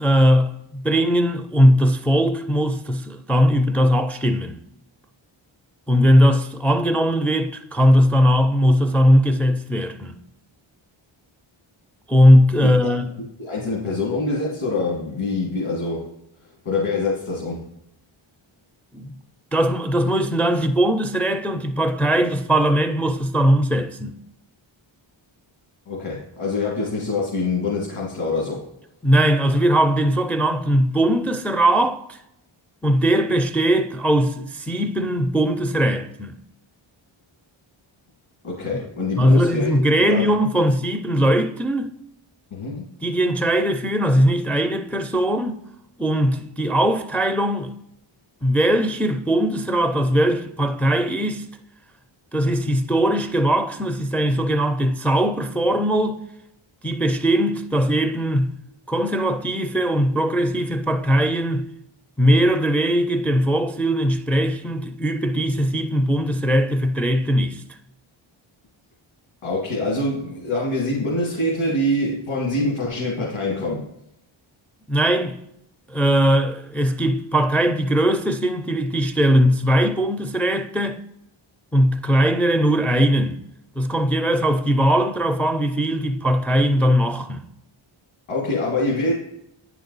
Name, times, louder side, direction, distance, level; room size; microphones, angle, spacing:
voice 1, 0.0-4.6 5.9-10.2 12.1-13.1 18.9-19.1 19.5-24.2 29.0-32.2 32.8-36.4 38.7-38.8 39.2-41.9 43.0-45.6 46.0-47.7 48.4-51.4 52.3-56.2 56.8-58.6 58.9-61.7 62.2-67.6 74.9-75.4 75.9-81.0 81.7-83.4 83.8-87.4, equal, 5° left, 0.4 m, -19 dB
voice 2, 12.6-16.0 16.7-17.6 25.9-28.6 38.4-39.8 40.1-40.3 42.5-42.8 69.4-73.8 88.3-89.1, left 2 dB, 85° left, 2.1 m, -25 dB
9.1 x 4.6 x 4.0 m
wide cardioid pair, 95°, 50 cm